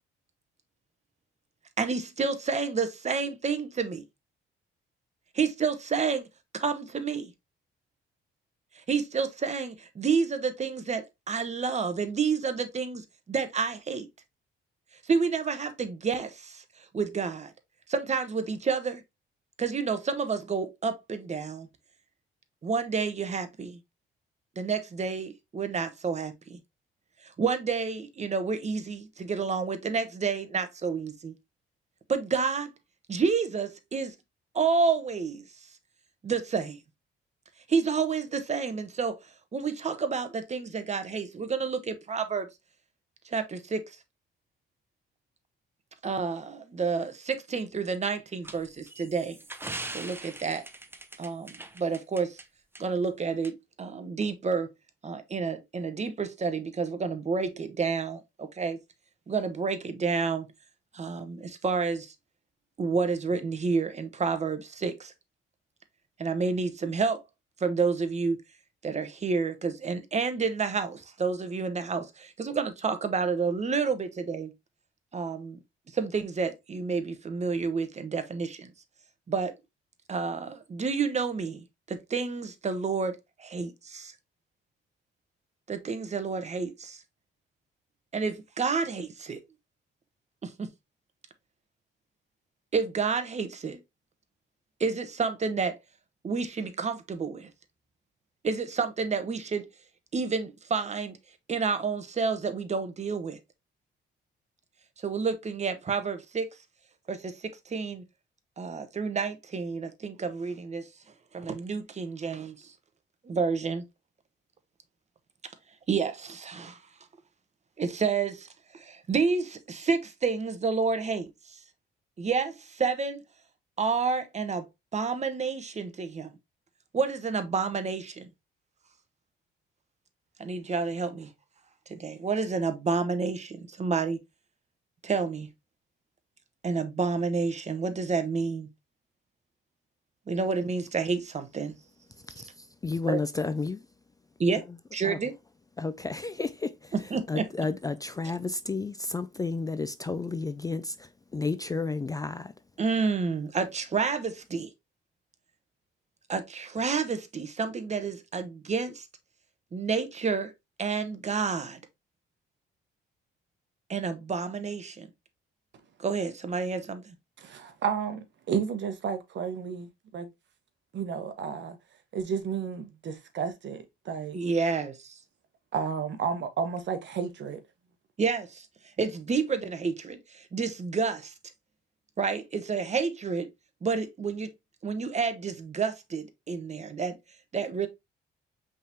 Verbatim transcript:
And he's still saying the same thing to me. He's still saying, come to me. He's still saying, these are the things that I love, and these are the things that I hate. See, we never have to guess with God. Sometimes with each other, because you know, some of us go up and down. One day you're happy. The next day we're not so happy. One day, you know, we're easy to get along with. The next day, not so easy. But God, Jesus is always the same. He's always the same. And so when we talk about the things that God hates, we're going to look at Proverbs chapter six, uh, the sixteenth through the nineteenth verses today. We'll look at that. Um, but of course, going to look at it um, deeper uh, in a in a deeper study, because we're going to break it down. Okay, we're going to break it down um, as far as what is written here in Proverbs six. And I may need some help from those of you that are here, because and and in the house, those of you in the house, because we're going to talk about it a little bit today. Um, some things that you may be familiar with and definitions. But uh, do you know me? The things the Lord hates. The things the Lord hates. And if God hates it, if God hates it, is it something that we should be comfortable with? Is it something that we should even find in our own selves that we don't deal with? So we're looking at Proverbs six, verses sixteen uh, through nineteen. I think I'm reading this from the New King James Version. Yes. It says, these six things the Lord hates. Yes, seven are an abomination to him. What is an abomination? I need y'all to help me today. What is an abomination? Somebody tell me. An abomination. What does that mean? We know what it means to hate something. You want us to unmute? Yeah, sure do. Okay. a, a, a travesty, something that is totally against nature and God. Mm, a travesty. A travesty, something that is against nature and God. An abomination. Go ahead. Somebody had something? Um, even just like plainly, like, you know, uh, it just means disgusted. Like, yes. Um, almost, almost like hatred. Yes. It's deeper than a hatred. Disgust, right? It's a hatred, but it, when you when you add disgusted in there, that that really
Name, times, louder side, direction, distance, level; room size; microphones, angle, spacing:
voice 1, 1.8-4.0 5.3-6.3 6.5-7.3 8.9-14.1 15.1-16.6 16.9-17.5 17.9-19.0 19.6-21.7 22.6-23.8 24.6-26.6 27.4-31.3 32.1-32.7 33.1-34.1 34.5-35.4 36.2-36.8 37.7-39.2 39.5-42.5 43.2-44.0 46.0-49.4 49.9-50.6 51.2-52.4 52.8-54.7 55.0-58.8 59.3-60.5 60.9-62.1 62.8-65.1 66.2-67.2 67.6-68.4 68.8-74.5 75.1-75.6 75.9-78.7 79.3-79.5 80.1-81.6 81.9-84.1 85.7-87.0 88.1-89.4 90.4-90.7 92.7-93.8 94.8-95.7 96.2-97.5 98.4-99.6 100.1-101.2 101.5-103.4 105.0-106.5 107.1-108.0 108.6-110.9 111.3-112.7 113.2-113.8 115.9-116.8 117.8-118.5 118.7-121.3 122.2-123.2 123.8-124.6 124.9-126.3 126.9-128.3 130.4-131.3 131.9-134.2 135.0-135.5 136.6-138.7 140.3-141.7 143.1-143.2 144.4-144.6 144.9-145.3 146.9-147.4 152.8-154.7 156.3-159.1 159.7-160.5 160.8-161.8 163.9-165.1 166.0-167.1 174.3-175.2 178.2-178.7 179.0-181.3 182.2-183.5 183.8-184.5 184.8-187.2 187.5-187.9, right 5 dB, 35° right, 1.0 m, -29 dB
sound 1, 48.4-52.4 52.8-52.9 53.4-53.5, right 2 dB, 10° right, 0.7 m, -41 dB
voice 2, 142.8-143.8 145.0-145.2 145.8-146.9 147.3-152.5, left 3 dB, 20° left, 0.3 m, -31 dB
voice 3, 167.4-170.3 170.9-171.8 172.1-174.4 175.7-177.6, right 7 dB, 65° right, 1.0 m, -32 dB
5.4 x 3.6 x 2.7 m
cardioid pair, 90°, 20 cm